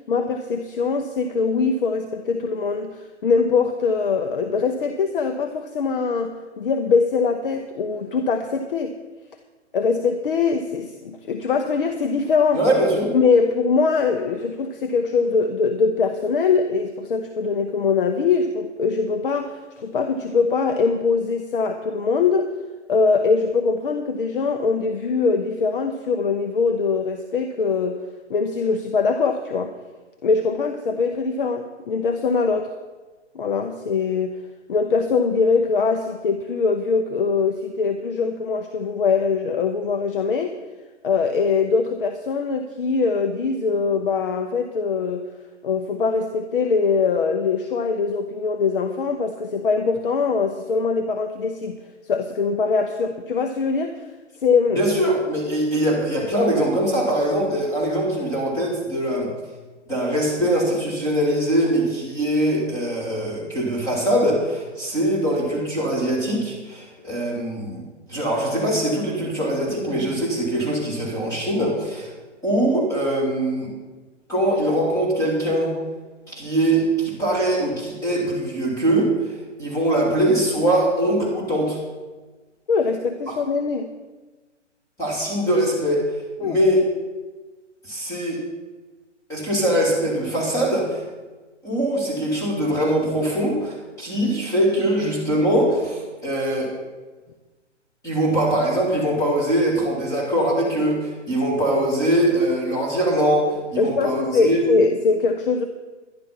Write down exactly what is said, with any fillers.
Ma perception, c'est que oui, il faut respecter tout le monde. N'importe... euh, respecter, ça ne veut pas forcément dire baisser la tête ou tout accepter. Respecter, c'est- tu vois ce que je veux dire, c'est différent. Ouais, bien sûr. Mais pour moi, je trouve que c'est quelque chose de, de- de personnel et c'est pour ça que je peux donner que mon avis. Et je ne je peux pas, je trouve pas que tu peux pas imposer ça à tout le monde. Euh, et je peux comprendre que des gens ont des vues euh, différentes sur le niveau de respect, que, même si je ne suis pas d'accord, tu vois. Mais je comprends que ça peut être différent d'une personne à l'autre. Voilà, c'est... Une autre personne dirait que ah, si tu es plus euh, vieux, que, euh, si tu es plus jeune que moi, je te vous verrai, euh, vous verrai jamais. Euh, et d'autres personnes qui euh, disent euh, bah, en fait, il euh, ne faut pas respecter les, euh, les choix et les opinions des enfants parce que c'est pas important, euh, c'est seulement les parents qui décident. Ce ce qui me paraît absurde. Tu vois ce que je veux dire? C'est... Bien sûr, mais il y, a il y a plein d'exemples comme ça. Par exemple, un exemple qui me vient en tête de la- d'un respect institutionnalisé, mais qui est euh, que de façade, c'est dans les cultures asiatiques. Euh, je, alors, je ne sais pas si c'est toutes les cultures asiatiques, mais je sais que c'est quelque chose qui se fait en Chine, où euh, quand ils rencontrent quelqu'un qui est, qui paraît ou qui est plus vieux qu'eux, ils vont l'appeler soit oncle ou tante, Oui, respecter son aîné. par signe de respect. Oui. Mais c'est, est-ce que c'est un respect de façade ou c'est quelque chose de vraiment profond qui fait que justement, euh, ils vont pas, par exemple, ils vont pas oser être en désaccord avec eux, ils vont pas oser euh, leur dire non, ils Et je vont pense pas que c'est oser. c'est- c'est quelque chose de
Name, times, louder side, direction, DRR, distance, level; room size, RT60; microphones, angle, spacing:
voice 1, 0.1-8.9 9.7-12.6 13.1-22.5 22.9-28.0 28.3-29.7 30.2-32.7 33.3-34.3 34.7-40.6 41.0-45.2 45.6-51.8 52.1-54.0 54.4-54.9 82.7-83.9 86.4-86.6 103.8-105.7, left 5 dB, 45° left, 6 dB, 0.9 m, -22 dB
voice 2, 12.5-13.1 54.7-59.3 59.9-67.8 68.1-72.1 72.4-73.7 74.3-75.7 76.3-79.1 79.6-81.8 85.0-86.1 86.4-86.8 87.8-88.4 89.3-91.0 91.6-96.7 98.0-104.6, right 1 dB, 10° left, -7 dB, 4.5 m, -22 dB
11.5 x 11.0 x 5.9 m, 1.3 s
figure-of-eight pair, 140°, 37 cm